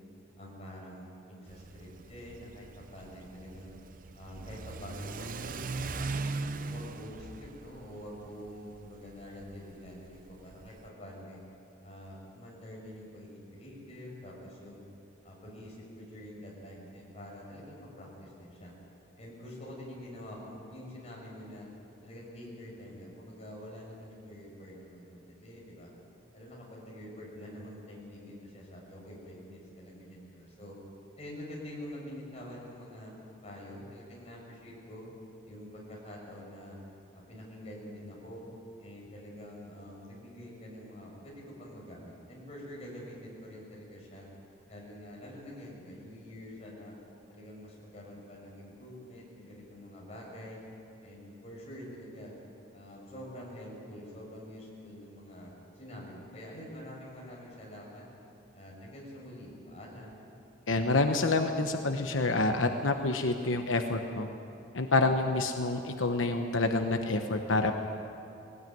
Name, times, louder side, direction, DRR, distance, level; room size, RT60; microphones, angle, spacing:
voice 1, 0.4-3.7 4.1-6.1 6.5-11.4 11.8-14.8 15.2-18.7 19.2-21.7 22.0-25.9 26.3-30.8 31.2-33.1 33.4-35.0 35.5-36.8 37.1-38.4 38.8-44.3 44.7-47.0 47.3-50.6 51.0-52.3 52.7-58.0 58.5-60.2, equal, 35° left, -3 dB, 6.7 m, -46 dB
Car / Accelerating revving vroom, 1.5-10.9, right 3 dB, 45° right, 0.6 m, -40 dB
voice 2, 60.7-64.3 64.7-67.7, left 2 dB, 85° left, 5 dB, 1.1 m, -28 dB
20.0 x 18.5 x 9.3 m, 2.7 s
head